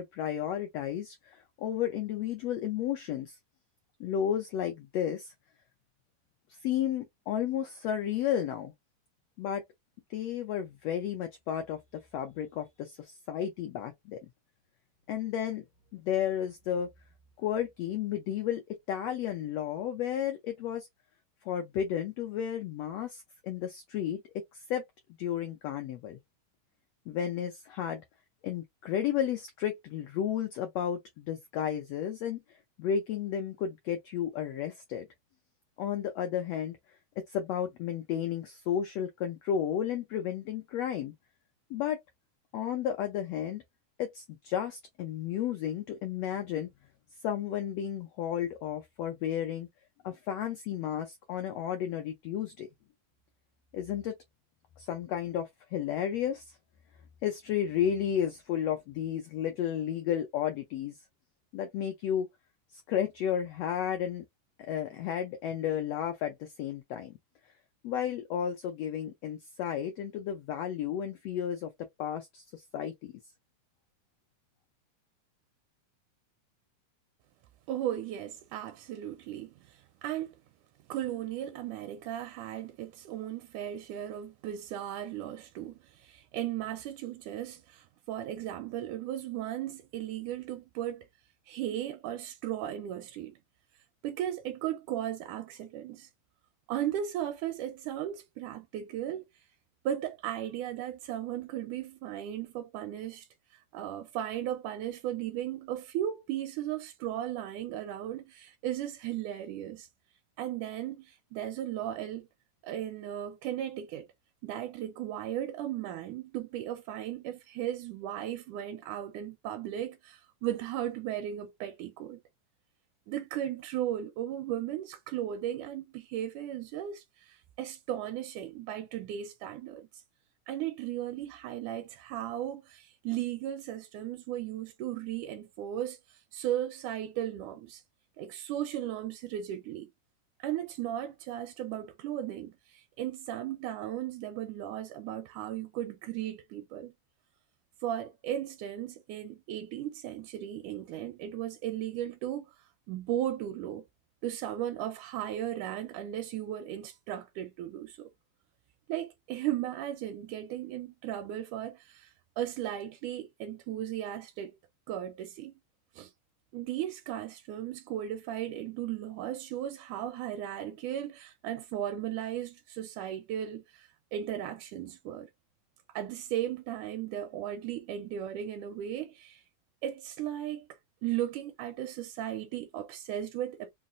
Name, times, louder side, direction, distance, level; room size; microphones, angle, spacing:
voice 1, 0.0-3.4 4.0-5.3 6.5-8.7 9.4-9.6 10.1-11.8 12.1-14.2 15.1-15.6 15.9-16.9 17.4-20.9 21.4-24.2 24.5-24.8 25.2-26.2 27.1-28.0 28.4-32.4 32.8-35.1 35.8-36.8 37.2-41.1 41.7-42.0 42.5-43.6 44.0-46.7 47.2-49.7 50.0-52.7 53.7-54.1 54.8-56.6 57.2-61.0 61.5-62.3 62.7-64.2 64.6-67.1 67.8-71.7 72.0-73.1, left 9 dB, 85° left, 1.4 m, -32 dB
voice 2, 77.7-80.4 80.9-91.1 91.5-93.4 94.0-96.1 96.7-99.3 99.9-109.9 110.4-112.3 112.6-114.1 114.4-122.2 123.1-130.0 130.5-137.8 138.2-139.9 140.4-146.9 147.8-153.9 154.2-158.1 158.9-164.6 164.9-165.5 166.0-166.1 166.5-175.3 175.9-179.4 179.8-180.7 181.0-183.7, right 11 dB, 80° right, 1.9 m, -36 dB
5.5 x 2.0 x 2.5 m
omnidirectional pair, 3.8 m